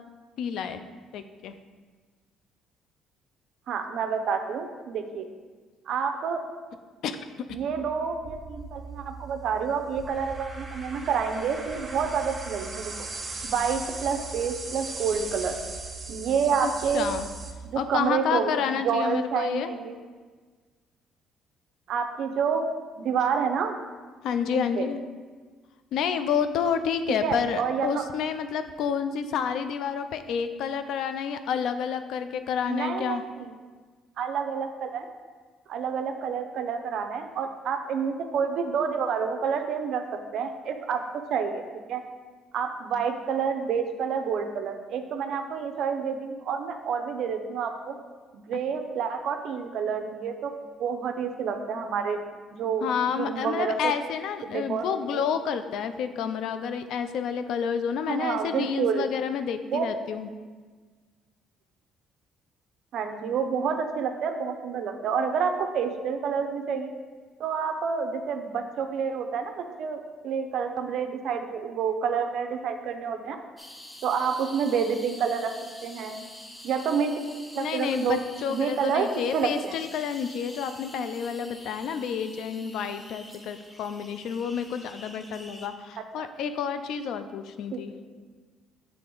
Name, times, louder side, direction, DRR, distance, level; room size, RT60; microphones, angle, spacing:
voice 1, 0.4-0.8 1.1-1.5 7.0-7.5 16.6-17.3 17.8-19.7 24.2-25.0 25.9-33.2 52.8-60.3 77.6-87.9, left 7 dB, 70° left, 10 dB, 0.4 m, -29 dB
voice 2, 3.7-5.3 5.9-6.4 7.5-13.1 13.4-15.6 16.1-17.1 17.7-18.5 18.8-19.9 21.9-22.6 23.0-23.8 24.5-24.9 27.2-28.0 32.7-33.5 34.2-35.1 35.7-41.0 41.3-41.6 41.9-42.0 42.5-48.0 48.3-50.5 50.8-52.2 52.5-52.9 53.2-53.9 54.4-55.3 58.1-59.1 59.7-59.9 62.9-66.9 67.4-73.4 74.0-75.5 75.8-76.2 76.6-78.2 78.5-79.8 86.2-86.3 87.7-87.8, right 6 dB, 65° right, 6 dB, 0.6 m, -28 dB
sound 1, 7.5-17.5, right 3 dB, 25° right, 0.8 m, -39 dB
sound 2, 73.6-85.7, left 1 dB, 10° left, 0.7 m, -46 dB
8.3 x 3.4 x 3.8 m, 1.4 s
cardioid pair, 115°, 0 cm